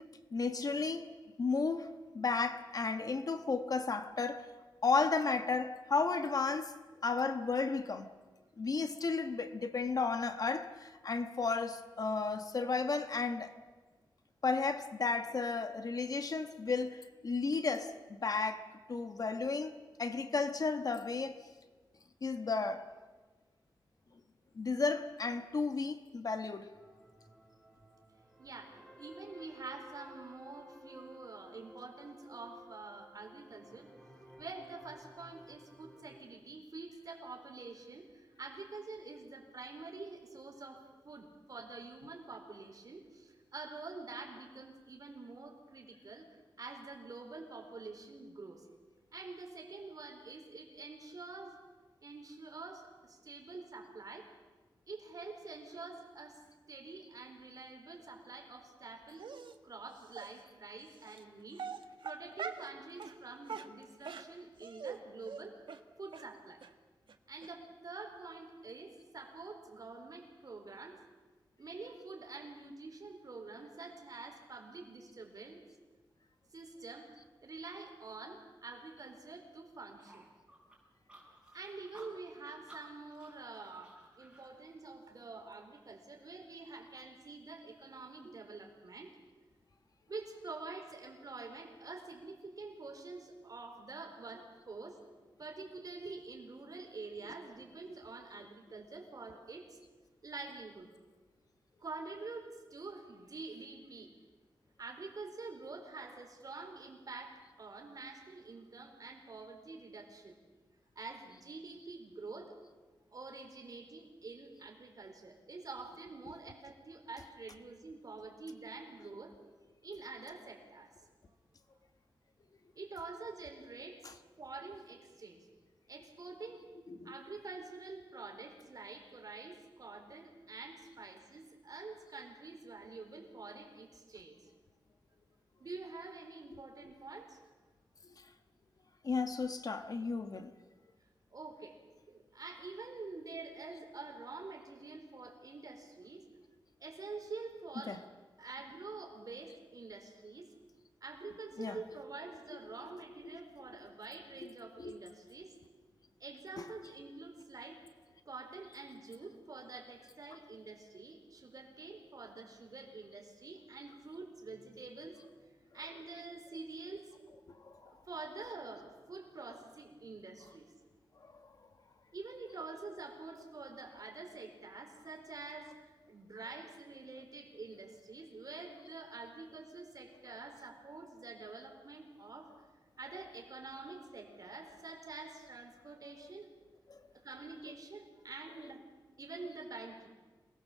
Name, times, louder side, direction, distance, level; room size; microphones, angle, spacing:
voice 1, 0.3-1.1 1.4-1.9 2.1-4.5 4.8-6.7 7.0-8.1 8.6-13.5 14.4-19.7 20.0-21.4 22.2-22.8 24.6-26.7 97.8-98.0 116.2-116.3 124.0-124.1 126.9-127.2 139.0-140.5 147.7-148.0 151.6-151.9 154.8-154.9 156.6-156.8 165.8-166.0 167.6-167.9 171.2-171.3 183.1-183.2 186.9-187.0 189.4-189.5, left 4 dB, 50° left, 1.3 m, -34 dB
sound 1, 26.7-36.2, equal, 5° left, 4.4 m, -57 dB
voice 2, 28.4-33.9 34.4-48.7 49.1-51.6 52.0-54.3 54.9-56.4 56.7-59.3 59.6-61.6 62.0-65.6 66.0-66.6 67.3-71.0 71.6-75.6 76.5-80.3 81.5-89.2 90.1-95.0 95.4-99.8 100.2-100.9 101.8-104.2 104.8-110.4 111.0-112.6 113.1-119.4 119.8-120.9 121.3-121.4 122.8-125.5 125.9-126.6 127.0-134.5 135.6-137.4 141.3-141.8 142.1-146.3 146.8-148.0 148.4-150.5 151.0-155.5 156.2-157.8 158.3-165.5 165.7-167.1 167.8-170.7 172.1-182.5 183.0-186.5 187.1-188.9 189.2-190.1, right 3 dB, 50° right, 4.3 m, -47 dB
Dog, 59.2-59.5 60.1-60.3 61.1-61.2 61.5-62.7 63.0-63.2 63.5-65.0 65.3-65.4 65.7-65.8 66.1-66.2 66.6-66.7 67.1-67.2 67.4-67.5, right 6 dB, 85° right, 1.5 m, -42 dB
sound 2, 80.0-84.5, right 2 dB, 10° right, 7.0 m, -57 dB
27.0 x 20.0 x 7.5 m
wide cardioid pair, 150°, 8 cm